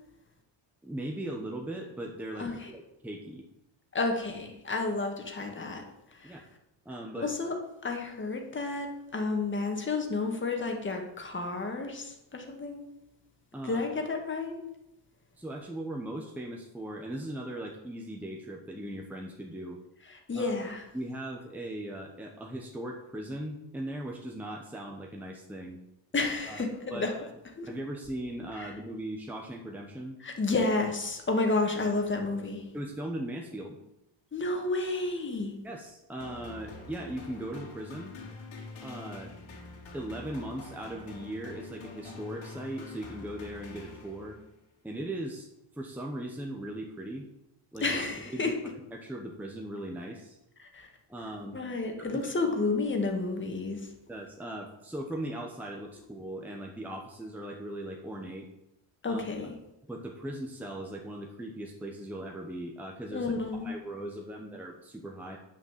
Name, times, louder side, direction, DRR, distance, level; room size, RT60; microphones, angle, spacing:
voice 1, 0.8-3.5 6.2-6.4 6.8-7.3 13.5-13.8 15.4-19.8 20.3-20.5 20.9-25.8 26.5-27.1 27.7-30.2 32.7-33.8 35.6-38.1 38.8-39.3 39.9-44.4 44.8-45.5 45.7-47.3 47.7-48.6 48.9-50.4 51.1-51.6 52.0-52.2 54.1-58.5 59.1-59.5 59.9-63.3 63.6-65.4, right 1 dB, 5° right, 0 dB, 1.0 m, -39 dB
voice 2, 3.9-5.8 6.1-6.4 7.2-7.5 7.8-12.9 13.6-14.5 20.3-20.8 26.1-27.2 27.6-27.7 28.6-28.7 30.2-32.6 34.3-35.6 47.8-48.5 50.7-50.9 51.5-53.8 59.0-59.5 63.1-63.8, left 3 dB, 25° left, 3 dB, 1.9 m, -31 dB
sound 1, 36.2-44.5, left 3 dB, 80° left, 3.6 m, -46 dB
10.0 x 6.7 x 7.4 m, 0.86 s
wide cardioid pair, 175°, 47 cm